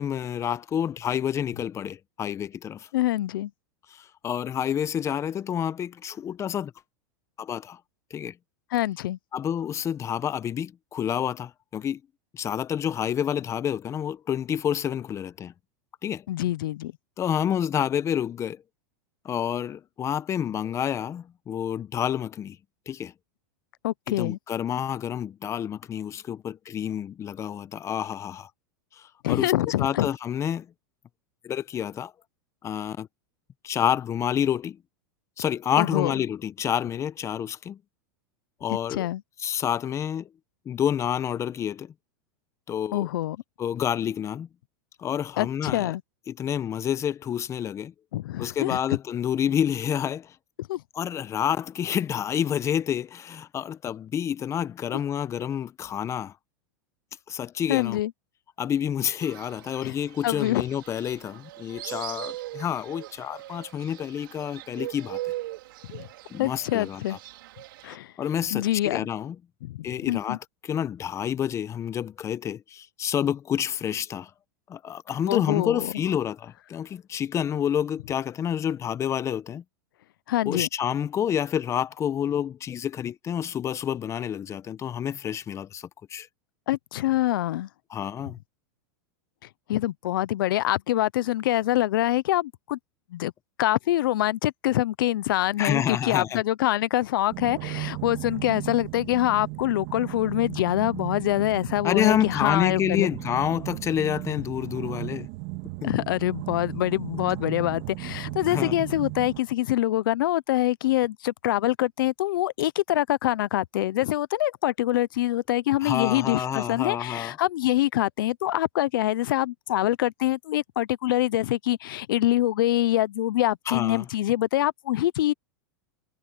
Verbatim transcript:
म रात को ढाई बजे निकल पड़े हाईवे की तरफ। हाँ जी। और हाईवे से जा रहे थे तो वहाँ पे एक छोटा-सा ढाबा था, ठीक है? हाँ जी। अब उस ढाबा अभी भी खुला हुआ था क्योंकि ज़्यादातर जो हाईवे वाले ढाबे होते हैं ना वो ट्वेंटी फ़ोर सेवन खुले रहते हैं, ठीक है? जी, जी, जी। तो हम उस ढाबे पे रुक गए और वहाँ पे मँगाया वो दाल मखनी, ठीक है? ओके। एकदम गरमा-गरम दाल मखनी, उसके ऊपर क्रीम लगा हुआ था, आहाहाहा! और उसके साथ हमने ऑर्डर किया था अ, चार रुमाली रोटी सॉरी आठ ओहो! रुमाली रोटी, चार मेरे, चार उसके और अच्छा। साथ में दो नान ऑर्डर किए थे, तो ओहो! अ, गार्लिक नान और हम ना अच्छा। इतने मज़े से ठूँसने लगे, उसके बाद तंदूरी भी ले आए और रात के ढाई बजे थे और तब भी इतना गरमा-गरम खाना, सच्ची कह हाँ रहा हूँ, जी। अभी भी मुझे याद आता है और ये कुछ अभी महीनों पहले ही था। ये चार हाँ, वो चार पाँच महीने पहले ही का पहले की बात है। मस्त अच्छा, लगा अच्छा। था और मैं जी, सच्ची अ, कह रहा हूँ, ये हुँ, हुँ। रात के ना ढाई बजे हम जब गए थे, सब कुछ फ्रेश था। अ अ, हम तो ओहो! हमको तो फ़ील हो रहा था क्योंकि चिकन वो लोग क्या कहते हैं ना, जो ढाबे वाले होते हैं, हाँ वो जी। शाम को या फिर रात को वो लोग चीज़ें खरीदते हैं और सुबह-सुबह बनाने लग जाते हैं, तो हमें फ्रेश मिला था सब कुछ। अच्छा। हाँ। ये तो बहुत ही बढ़िया। आपकी बातें सुन के ऐसा लग रहा है कि आप कुछ द काफ़ी रोमांचक किस्म के इंसान हैं, क्योंकि आपका जो खाने का शौक है, वो सुन के ऐसा लगता है कि हाँ, आपको लोकल फूड में ज़्यादा बहुत ज़्यादा ऐसा वो अरे, है हम कि खाने हाँ, के लिए करें। गाँव तक चले जाते हैं दूर-दूर वाले। अरे बहुत बड़ी बहुत बढ़िया बात है। तो जैसे कि हाँ। ऐसे होता है किसी-किसी लोगों का ना होता है कि अ, जब ट्रैवल करते हैं तो वो एक ही तरह का खाना खाते हैं। जैसे होता है ना एक पर्टिकुलर चीज़ होता है कि हमें हाँ, यही डिश हाँ, हाँ, पसंद है, हाँ, हाँ। हम यही खाते हैं। तो आपका क्या है? जैसे आप ट्रैवल करते हैं तो एक पर्टिकुलर ही जैसे कि इडली हो गई या जो भी आपने ने हाँ। चीज़ें बताई आप वही चीज़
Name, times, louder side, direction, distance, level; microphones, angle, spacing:
voice 1, 0.0-2.9 3.9-6.7 7.4-7.8 8.1-8.3 9.3-12.0 12.3-15.5 16.0-16.2 17.2-18.6 19.2-22.6 22.9-23.1 24.1-28.5 28.9-30.7 31.4-32.1 32.6-33.1 33.6-34.8 35.4-37.8 38.6-39.1 39.4-40.3 40.7-41.9 42.7-43.1 43.6-44.5 45.0-46.0 46.3-47.9 48.4-50.3 50.9-56.3 57.3-58.0 58.6-65.3 66.3-67.0 68.2-69.4 69.8-74.3 74.7-79.6 80.4-86.3 87.9-88.4 95.6-96.4 101.8-105.3 105.8-105.9 108.4-108.9 115.8-117.4 123.7-124.1, left 9 dB, 25° left, 0.9 m, -28 dB
voice 2, 2.9-3.5 8.7-9.2 16.3-16.9 23.8-24.4 29.2-30.1 35.8-36.1 38.9-39.2 42.9-43.4 45.4-46.0 48.1-48.8 50.6-50.8 57.7-58.1 59.8-59.9 60.2-60.6 65.9-66.1 66.4-67.2 67.8-68.1 68.5-69.1 69.6-70.4 75.3-75.9 80.3-80.7 86.7-87.7 89.7-92.8 93.1-93.3 93.6-103.1 105.8-125.3, left 15 dB, 75° left, 0.7 m, -25 dB
Fowl, 59.2-68.0, right 17 dB, 75° right, 4.6 m, -40 dB
sound 1, 97.3-109.4, right 22 dB, 55° right, 2.1 m, -36 dB
supercardioid pair, 125°, 11 cm